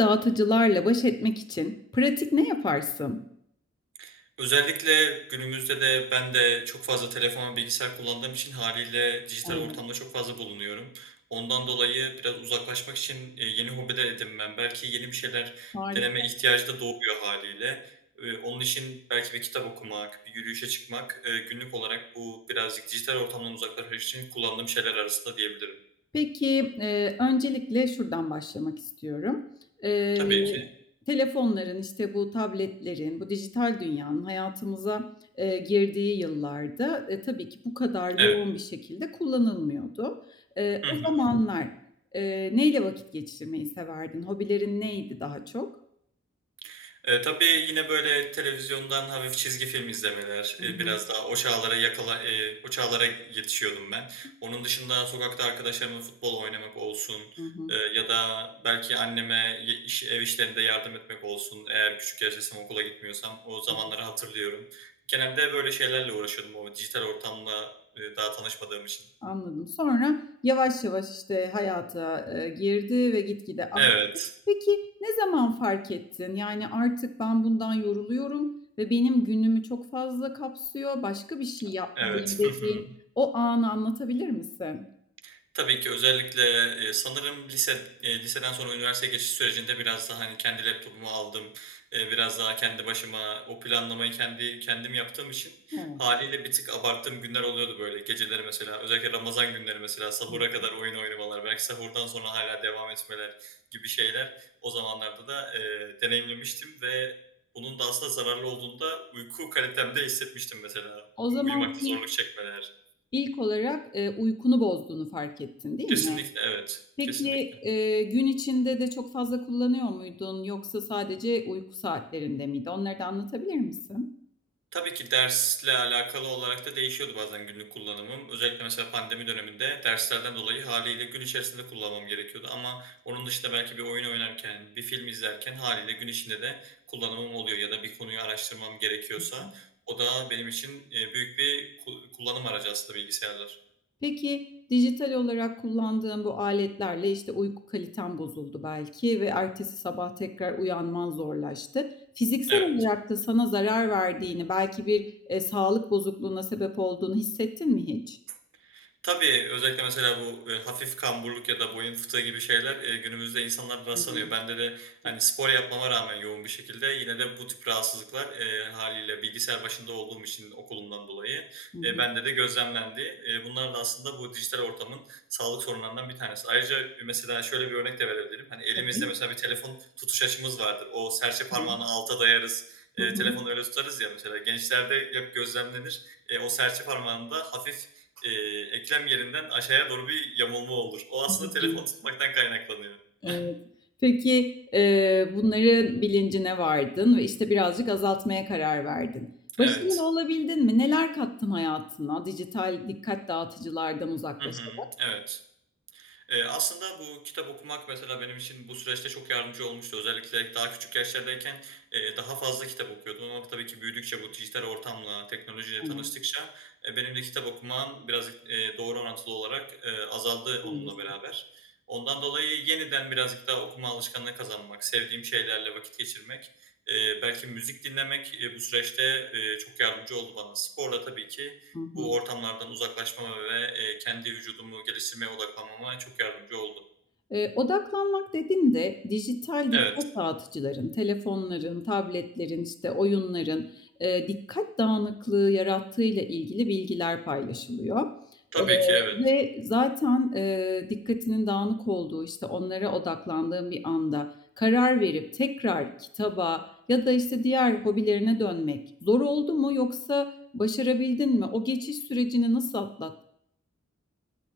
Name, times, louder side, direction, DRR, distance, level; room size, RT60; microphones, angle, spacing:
voice 1, 0.0-3.2 9.5-9.8 15.7-16.0 26.1-28.7 29.0-29.4 29.8-30.6 31.1-35.0 35.4-37.5 37.8-38.6 38.9-40.1 40.6-41.7 42.1-45.7 50.6-51.0 57.4-57.7 69.2-70.1 70.4-73.9 74.5-78.5 78.8-82.8 83.2-84.8 95.7-96.0 100.3-100.4 111.2-112.0 113.1-116.2 117.0-124.1 139.4-139.5 144.0-144.4 144.7-151.8 152.2-158.2 163.9-164.3 171.7-172.0 178.9-179.0 183.0-183.3 191.3-191.8 193.2-193.6 194.0-194.4 194.7-199.3 199.6-204.9 215.8-216.1 220.6-220.9 231.7-232.1 237.3-239.8 240.2-243.6 244.0-248.1 248.5-254.3 254.6-255.9 256.2-256.6 256.9-263.2, left 2 dB, 20° left, 9 dB, 0.4 m, -27 dB
voice 2, 4.0-25.8 30.2-30.7 38.2-38.3 40.8-41.1 46.6-69.0 73.8-74.3 82.0-82.8 85.2-107.1 107.5-111.0 111.3-112.7 115.9-116.8 117.1-117.4 124.7-143.6 152.5-152.7 158.7-187.9 188.2-193.0 193.3-193.5 199.6-200.0 204.4-205.4 205.9-226.4 226.9-236.7 239.7-240.0 248.5-249.2, right 5 dB, 70° right, 10 dB, 0.6 m, -30 dB
8.5 x 6.2 x 3.5 m, 0.72 s
head